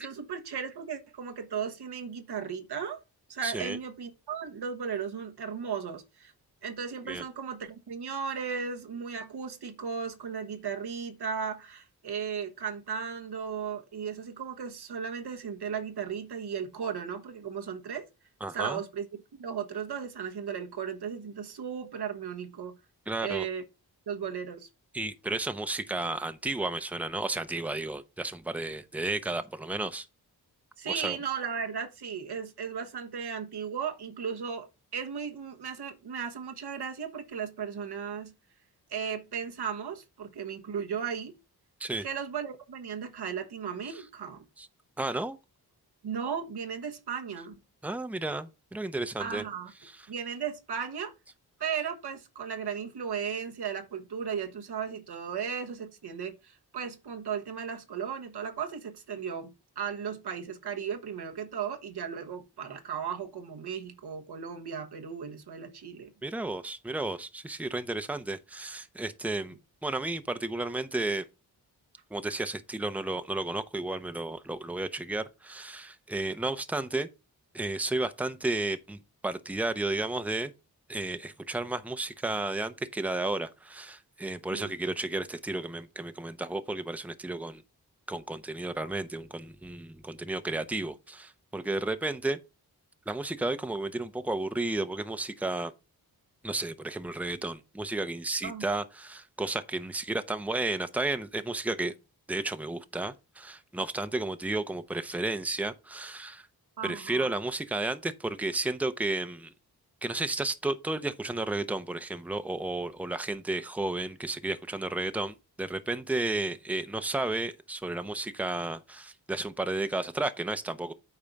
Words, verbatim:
son súper chéveres porque como que todos tienen guitarrita. O sea, en Sí, mi opinión, los boleros son hermosos. Entonces siempre bien. son como tres señores, muy acústicos, con la guitarrita, eh, cantando, y es así como que solamente se siente la guitarrita y el coro, ¿no? Porque como son tres, está la Ajá, voz principal, los otros dos están haciéndole el coro, entonces se siente súper armónico claro. eh, los boleros. Y, pero eso es música antigua, me suena, ¿no? O sea, antigua, digo, de hace un par de, de décadas por lo menos. O Sí, sea, no, la verdad sí, es, es bastante antiguo, incluso es muy, me hace, me hace mucha gracia porque las personas eh, pensamos, porque me incluyo ahí, sí. que los boleros venían de acá de Latinoamérica. Ah, ¿no? No, vienen de España. Ah, mira, mira qué interesante. Ajá, vienen de España, pero pues con la gran influencia de la cultura, ya tú sabes, y todo eso se extiende pues con todo el tema de las colonias, toda la cosa, y se extendió a los países Caribe primero que todo, y ya luego para acá abajo como México, Colombia, Perú, Venezuela, Chile. Mira vos, mira vos. Sí, sí, re interesante. Este, bueno, a mí particularmente, como te decía, ese estilo no lo, no lo conozco, igual me lo, lo, lo voy a chequear. Eh, no obstante, eh, soy bastante partidario, digamos, de eh, escuchar más música de antes que la de ahora. Eh, por eso es que quiero chequear este estilo que me, que me comentás vos, porque parece un estilo con, con contenido realmente, un, con- un contenido creativo. Porque de repente, la música de hoy como que me tiene un poco aburrido, porque es música, no sé, por ejemplo, el reggaetón, música que Ah, incita cosas que ni siquiera están buenas. Está bien, es música que de hecho me gusta. No obstante, como te digo, como preferencia. Prefiero la ajá, música de antes porque siento que, mm, que no sé, si estás to- todo el día escuchando reggaetón, por ejemplo, o, o- o la gente joven que se queda escuchando reggaetón, de repente eh, no sabe sobre la música de hace un par de décadas atrás, que no es tampoco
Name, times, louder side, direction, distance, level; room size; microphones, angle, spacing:
voice 1, 0.0-3.0 3.3-6.3 6.6-18.1 18.5-19.0 19.4-22.8 23.2-23.6 24.1-24.7 30.8-34.7 34.9-38.3 38.9-41.3 42.0-44.4 46.0-47.5 49.2-49.7 50.1-51.1 51.6-66.1 84.5-84.7 98.4-98.6 106.8-107.3, right 7 dB, 80° right, 1.4 m, -36 dB
voice 2, 3.4-3.8 7.1-7.2 18.4-18.8 23.1-23.5 24.9-30.1 30.9-31.2 41.8-42.1 44.6-44.7 45.0-45.4 47.8-49.4 66.2-69.5 69.8-71.2 72.1-77.1 77.5-79.0 79.2-80.5 80.9-87.6 88.1-92.4 93.1-95.7 96.4-101.9 102.3-106.5 106.8-109.5 110.0-120.9, right 2 dB, 5° right, 0.8 m, -32 dB
8.7 x 4.4 x 5.3 m
cardioid pair, 80°, 39 cm